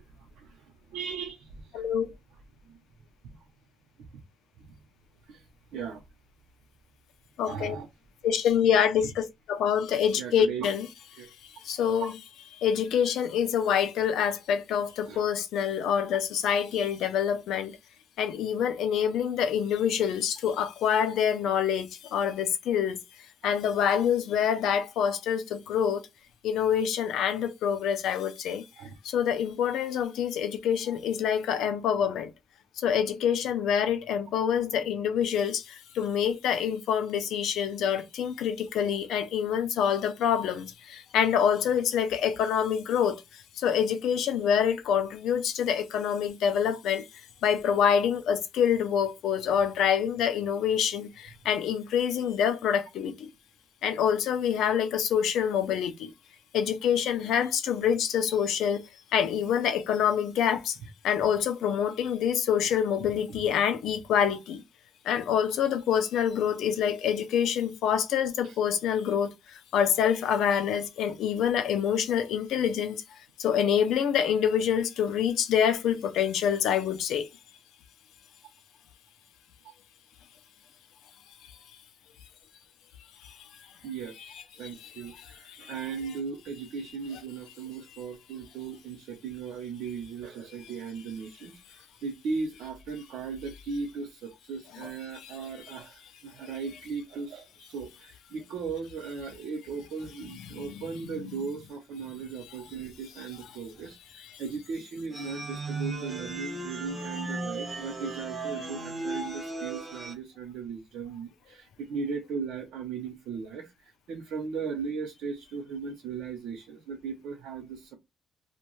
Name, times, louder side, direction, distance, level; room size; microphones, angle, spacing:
voice 1, 0.9-1.6 5.3-5.4 5.7-6.0 7.5-7.9 10.2-10.7 11.2-11.3 12.0-12.1 15.1-15.2 28.8-29.0 68.4-68.5 83.8-84.2 84.6-91.5 92.0-104.0 104.4-113.7 114.1-117.9, right 5 dB, 80° right, 0.6 m, -37 dB
voice 2, 1.7-2.1 7.4-7.8 8.2-10.9 11.6-12.1 12.5-17.8 18.2-23.0 23.4-26.0 26.4-28.6 29.0-32.3 32.8-43.2 43.6-47.0 47.4-53.3 53.8-56.1 56.5-60.8 61.0-64.6 65.0-69.3 69.7-73.0 73.4-77.3 84.2-85.7 90.6-90.7 94.7-94.9 95.1-95.8 100.3-100.8 101.1-101.4 102.4-102.6 103.2-103.3 104.1-104.4, left 8 dB, 80° left, 0.5 m, -26 dB
sound 1, 105.1-110.1, right 2 dB, 25° right, 1.1 m, -36 dB
2.6 x 2.2 x 3.0 m
cardioid pair, 90°, 0 cm